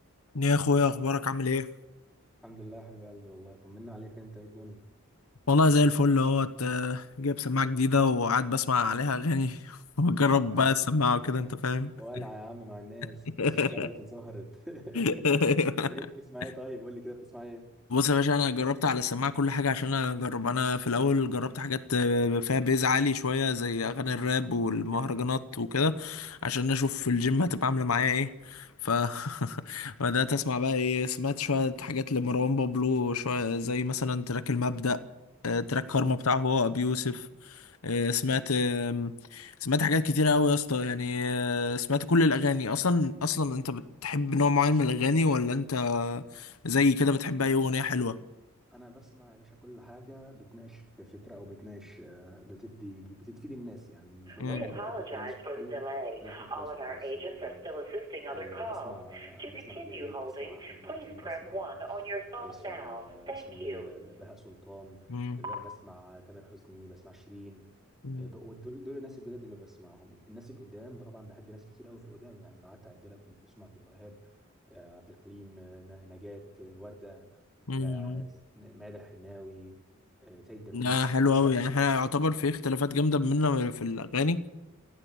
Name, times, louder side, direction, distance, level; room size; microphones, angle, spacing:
voice 1, 0.3-1.7 5.5-11.9 13.4-13.9 15.0-15.9 17.9-35.0 35.4-48.2 54.4-54.7 65.1-65.5 68.0-68.3 77.7-78.2 80.7-84.4, left 4 dB, 90° left, 1.0 m, -27 dB
voice 2, 2.4-4.8 10.5-10.9 12.0-15.2 15.9-17.7 48.7-55.9 56.2-57.6 58.3-62.0 62.4-65.1 65.3-67.6 68.1-74.2 74.7-77.2 77.7-78.3 78.5-79.7 80.2-81.5, equal, ahead, 3.7 m, -46 dB
Telephone, 54.3-63.9 65.4-65.6, right 1 dB, 20° right, 3.2 m, -38 dB
18.5 x 16.5 x 8.7 m
head